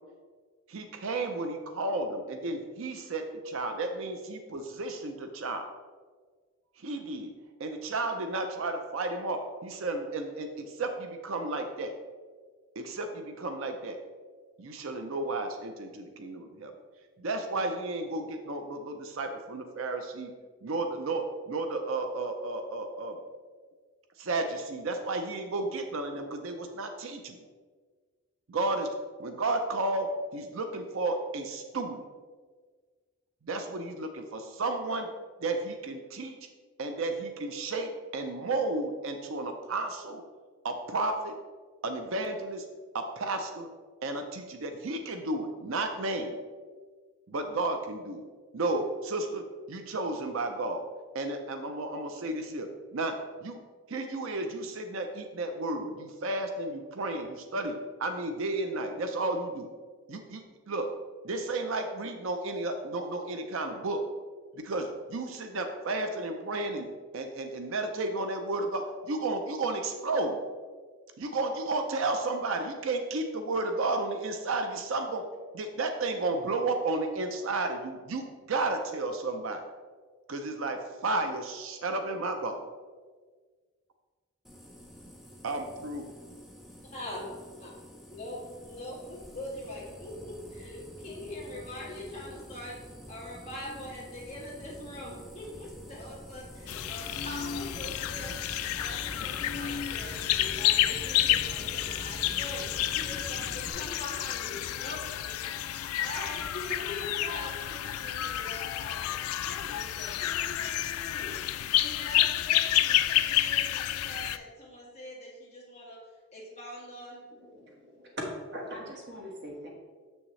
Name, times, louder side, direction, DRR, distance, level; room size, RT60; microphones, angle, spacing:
voice 1, 0.7-5.7 6.8-7.3 7.6-11.9 12.8-14.0 14.6-16.7 17.2-20.3 20.6-23.2 24.2-27.4 28.5-28.9 29.2-32.0 33.4-35.1 35.4-36.3 36.8-40.2 40.6-41.3 41.8-42.6 42.9-43.7 44.0-46.4 47.3-48.3 48.5-50.8 51.1-53.1 53.4-53.6 53.9-59.7 60.1-60.9 61.2-64.0 64.6-66.9 67.1-70.4 71.2-75.2 75.5-79.6 80.3-82.6 85.4-86.1, right 2 dB, 70° right, 6 dB, 0.5 m, -32 dB
sound 1, 84.4-103.7, equal, ahead, 0.6 m, -46 dB
voice 2, 86.9-87.3 87.6-87.7 88.1-88.4 88.6-92.8 93.1-102.7 102.9-111.3 111.7-116.0 116.3-117.2, left 1 dB, 30° left, -5 dB, 1.7 m, -43 dB
sound 2, 96.7-114.4, left 13 dB, 80° left, 0.3 m, -30 dB
voice 3, 117.3-118.2 118.5-119.7, equal, 50° right, -2 dB, 1.5 m, -41 dB
7.0 x 6.3 x 3.1 m, 1.5 s
head